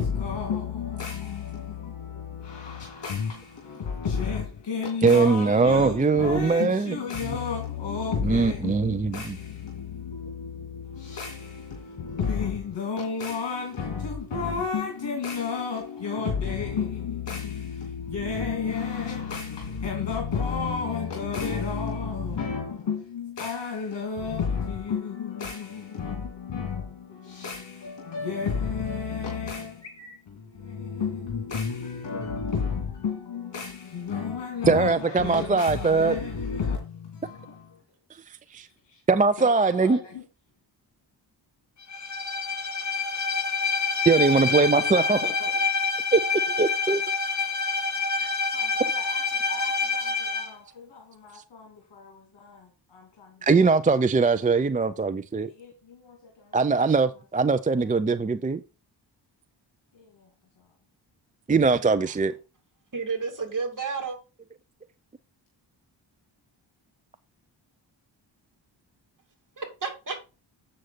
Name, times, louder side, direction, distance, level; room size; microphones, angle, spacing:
voice 1, 0.0-37.8 38.9-39.0 39.4-40.2 44.4-45.6 48.5-53.4 54.3-55.0 55.4-57.0 57.8-57.9 59.9-60.3 62.0-62.4, left 6 dB, 65° left, 2.3 m, -32 dB
voice 2, 5.0-7.0 8.2-9.4 34.7-36.2 38.5-38.7 39.1-40.0 44.1-45.3 46.1-46.2 46.6-47.0 48.2-48.3 50.0-50.1 53.4-55.5 56.5-58.6 61.5-62.3, right 4 dB, 20° right, 0.4 m, -21 dB
Bowed string instrument, 41.9-50.5, left 4 dB, 40° left, 1.2 m, -27 dB
voice 3, 62.9-64.2 69.6-70.2, right 5 dB, 45° right, 2.6 m, -31 dB
7.8 x 6.5 x 4.2 m
cardioid pair, 85°, 45 cm